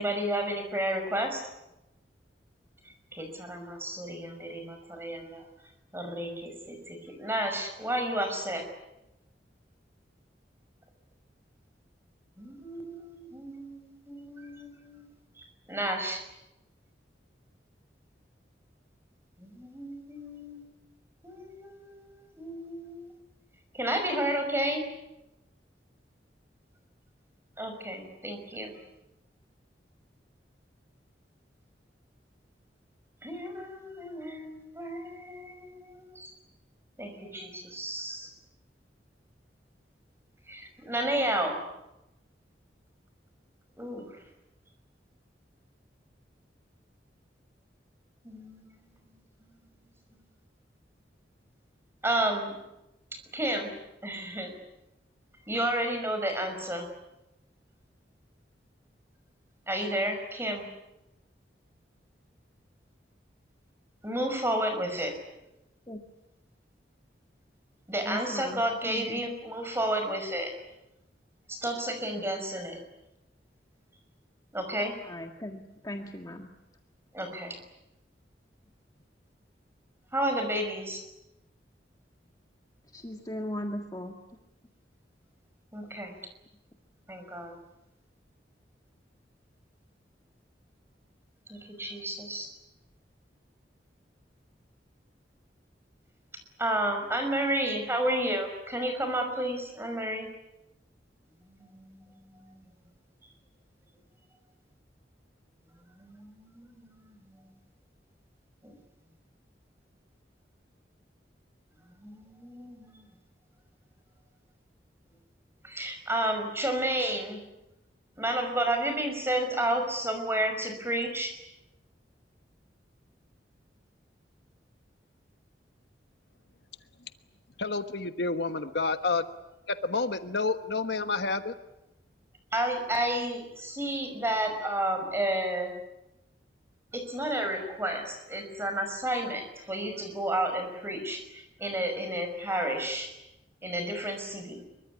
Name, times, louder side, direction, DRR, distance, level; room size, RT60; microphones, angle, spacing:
voice 1, 0.0-1.4 3.1-5.5 5.9-8.6 12.4-15.0 15.4-16.2 19.4-20.6 21.2-23.1 23.7-24.8 27.6-28.8 33.2-36.3 37.0-38.3 40.5-41.6 43.8-44.1 48.2-49.0 49.4-49.9 52.0-52.6 53.3-53.7 54.0-54.5 55.5-56.9 59.7-60.7 64.0-65.1 67.9-70.5 71.5-72.8 74.5-74.9 77.1-77.6 80.1-81.0 85.7-86.1 87.1-87.5 91.5-92.5 96.6-100.3 101.4-102.6 106.0-107.5 108.6-108.7 111.9-113.1 115.6-117.4 118.2-121.3 132.5-135.7 136.9-143.1 143.6-144.6, right 1 dB, 15° right, 6 dB, 5.5 m, -32 dB
voice 2, 68.0-69.2 75.0-76.5 82.9-84.4, left 1 dB, 20° left, 3 dB, 1.7 m, -38 dB
voice 3, 127.6-129.2 129.7-131.5, left 3 dB, 70° left, 9 dB, 1.2 m, -29 dB
25.0 x 23.5 x 9.6 m, 0.92 s
head